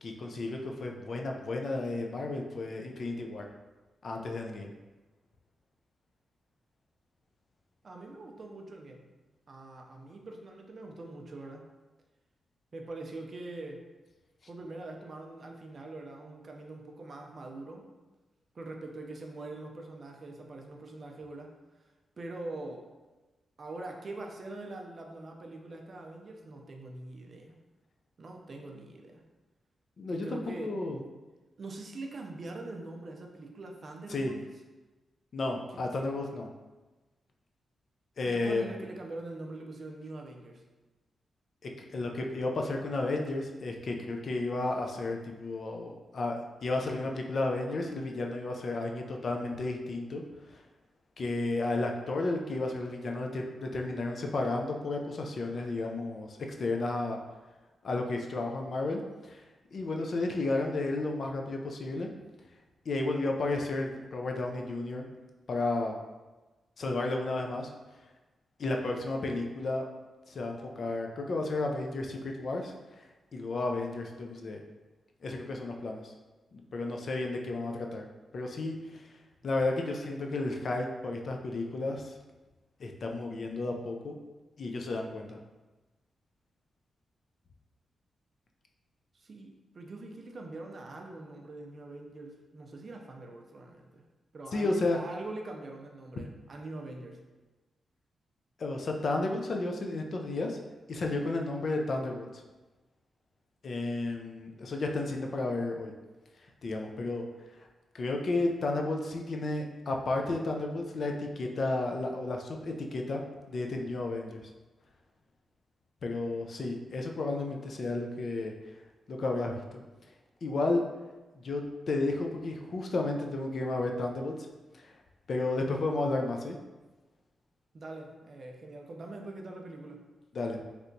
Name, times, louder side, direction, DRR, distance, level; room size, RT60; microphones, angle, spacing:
voice 1, 0.0-3.5 4.0-4.7 30.0-31.0 34.1-34.3 35.3-36.5 38.2-38.8 41.6-50.2 50.5-50.6 51.2-57.2 57.8-59.4 59.7-62.1 62.9-65.1 65.5-65.9 66.8-67.7 68.6-69.8 70.3-74.6 75.2-76.1 76.5-78.1 78.3-79.1 79.4-82.1 82.8-84.2 84.6-85.4 94.5-95.0 98.6-100.6 100.9-102.4 103.6-105.9 106.6-107.2 107.9-113.2 113.5-114.4 116.0-118.5 119.1-119.8 120.4-120.8 121.3-124.4 124.7-124.9 125.3-126.6 130.3-130.6, left 2 dB, 45° left, 2 dB, 0.3 m, -32 dB
voice 2, 7.8-9.1 9.5-11.6 12.7-13.8 14.5-17.9 18.5-21.5 22.2-22.8 23.6-27.5 28.2-29.2 30.1-30.7 31.6-34.4 35.5-35.8 38.2-40.6 89.1-94.0 94.3-97.2 127.7-130.0, right 2 dB, 40° right, 2 dB, 0.4 m, -43 dB
3.3 x 2.8 x 2.6 m, 1.2 s
wide cardioid pair, 160°, 0 cm